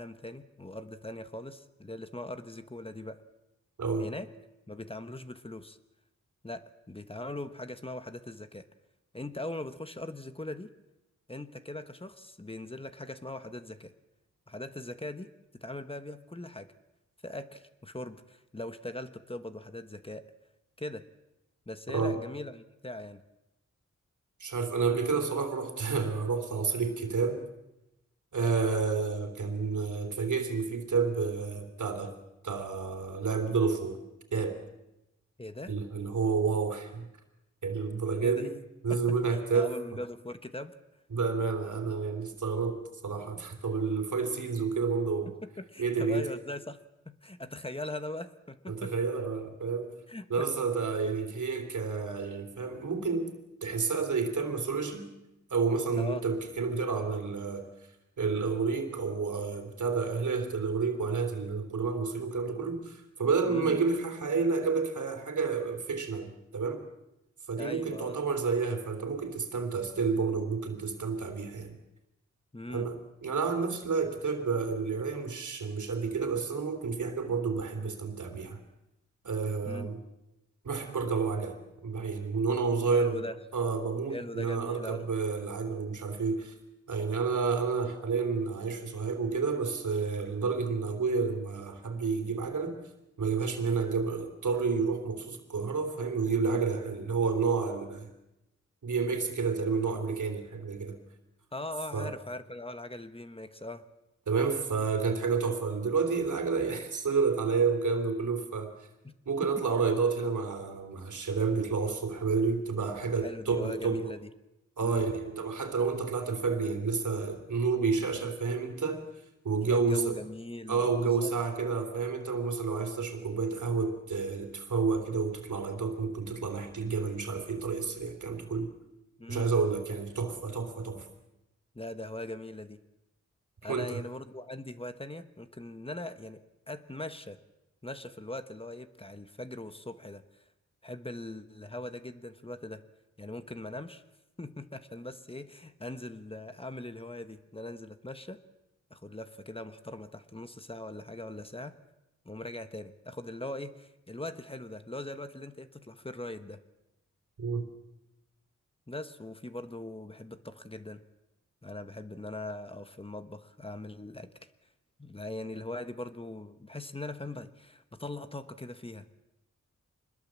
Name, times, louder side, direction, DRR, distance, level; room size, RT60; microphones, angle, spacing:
voice 1, 0.0-3.2 4.0-4.3 4.7-5.8 6.4-8.6 9.1-10.7 11.3-13.9 14.5-16.7 17.2-20.2 20.8-21.0 21.7-23.2 35.4-35.7 38.2-38.5 38.9-39.2 39.5-40.8 45.6-46.8 47.0-48.9 50.1-50.5 55.9-56.2 63.5-63.8 67.6-68.2 72.5-72.9 79.6-79.9 82.9-83.4 84.1-85.1 101.5-103.9 109.0-109.1 113.1-114.3 114.8-115.1 119.7-121.3 129.2-129.5 131.7-132.8 133.6-136.4 136.7-137.4 137.8-140.2 140.8-142.8 143.2-144.0 144.4-148.4 148.9-151.8 152.2-156.6 158.9-161.0 161.6-164.3 165.0-169.0, left 1 dB, 20° left, 10 dB, 1.2 m, -41 dB
voice 2, 3.8-4.1 21.9-22.2 24.4-27.4 28.3-32.1 32.4-34.0 34.3-34.6 35.7-37.1 37.6-38.5 38.8-40.0 41.1-45.3 45.8-46.3 48.7-49.9 50.3-53.3 53.6-55.1 55.5-57.7 58.2-66.8 67.5-71.8 72.7-78.6 79.2-80.0 80.6-83.3 83.5-86.5 86.9-92.8 93.2-98.1 98.8-101.0 101.9-102.1 104.3-108.7 109.2-114.1 114.8-119.0 119.4-120.2 120.7-128.7 129.3-131.1 133.7-134.0 157.4-157.7, right 5 dB, 85° right, 6 dB, 3.1 m, -30 dB
25.0 x 21.0 x 7.5 m, 0.95 s
wide cardioid pair, 100°, 29 cm